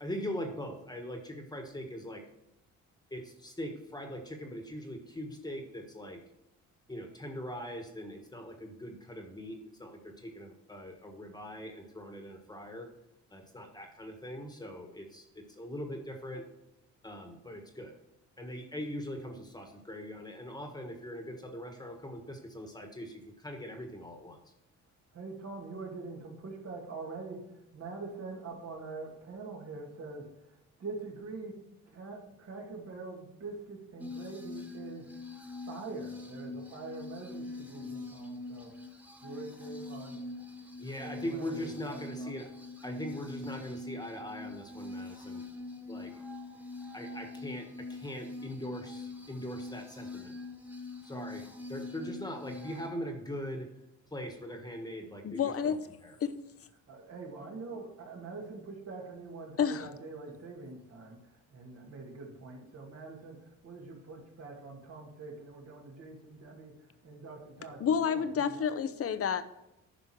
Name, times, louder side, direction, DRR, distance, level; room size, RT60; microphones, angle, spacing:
voice 1, 0.0-2.2 3.1-6.2 6.9-12.9 13.3-16.4 17.0-17.9 18.4-24.4 40.8-42.5 42.8-45.4 45.9-46.1 46.9-50.3 51.0-51.4 51.7-53.7 54.1-55.7 56.0-56.2, equal, 15° left, 4 dB, 1.5 m, -41 dB
voice 2, 25.1-35.3 35.7-40.4 40.8-42.5 56.9-68.7, right 3 dB, 55° right, 1 dB, 2.4 m, -44 dB
sound 1, 34.0-52.9, left 2 dB, 5° right, 1.3 m, -43 dB
voice 3, 55.2-55.8 56.2-56.3 59.6-59.9 67.8-69.4, left 7 dB, 50° left, 12 dB, 0.8 m, -29 dB
10.0 x 5.4 x 4.7 m, 0.90 s
cardioid pair, 90°, 30 cm